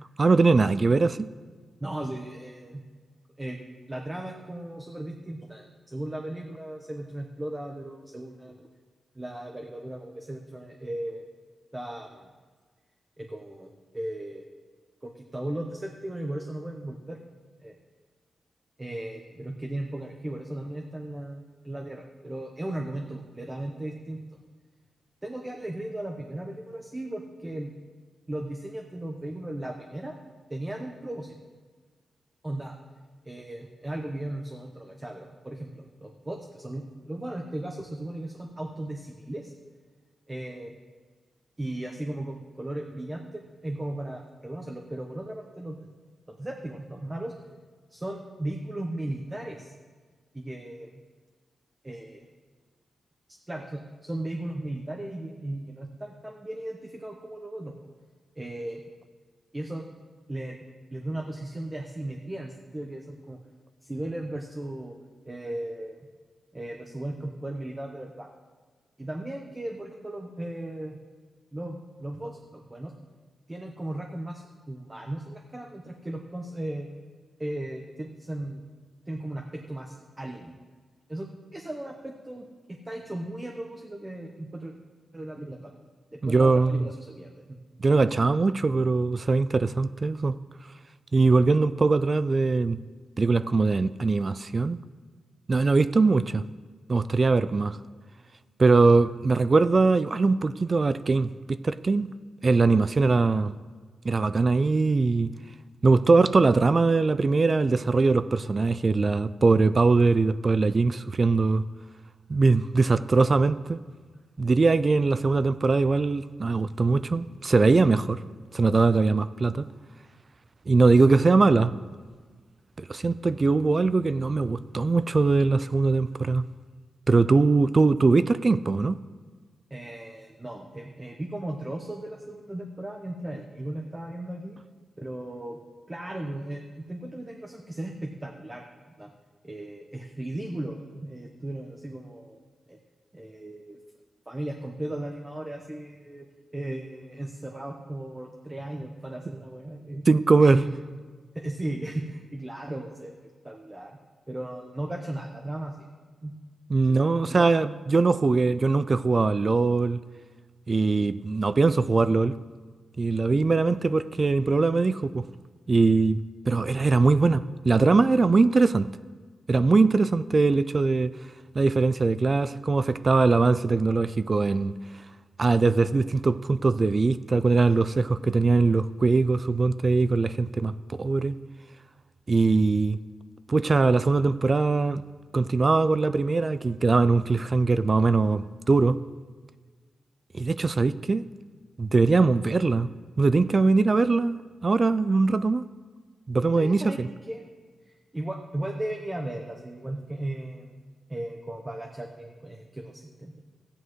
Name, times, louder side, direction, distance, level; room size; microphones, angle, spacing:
voice 1, 0.2-1.3 86.2-86.9 87.8-90.4 91.1-92.8 93.2-94.8 95.5-96.4 96.9-97.8 98.6-102.1 102.4-103.5 104.0-105.3 105.8-111.7 112.3-113.8 114.4-118.2 118.5-119.7 120.7-121.8 122.8-126.4 127.1-129.0 150.1-150.6 156.7-160.0 160.7-162.3 163.0-165.3 165.7-168.9 169.5-171.1 171.6-174.7 175.4-181.4 182.3-183.0 183.5-185.0 185.3-189.0 190.3-191.2 191.8-192.9 193.2-195.6 196.3-197.1, right 3 dB, 40° right, 0.3 m, -21 dB
voice 2, 1.8-2.8 3.4-3.6 3.9-8.6 9.1-11.2 11.7-12.3 13.2-14.4 15.0-17.2 17.6-17.7 18.8-24.2 25.2-27.7 28.3-30.1 30.5-31.4 32.4-32.8 33.2-39.5 40.3-40.7 41.6-45.8 46.3-47.3 47.9-49.7 50.3-51.0 51.8-52.3 53.5-57.7 58.4-58.8 59.5-59.8 60.3-60.6 60.9-63.4 63.8-64.9 65.2-65.9 66.5-68.3 69.0-71.0 71.5-72.9 73.5-76.9 77.4-78.7 79.1-80.6 81.1-84.7 85.1-85.7 86.1-87.6 129.7-134.6 135.0-135.6 135.9-138.6 139.0-139.1 139.4-142.4 142.7-142.8 143.1-143.8 144.3-146.3 146.5-150.1 150.4-150.6 151.3-153.1 153.4-154.0 154.3-155.9 156.2-156.3 156.9-157.5 196.5-197.5 197.9-200.8 201.1-203.4, right 1 dB, 20° right, 1.0 m, -36 dB
14.5 x 10.0 x 3.2 m
cardioid pair, 65°, 0 cm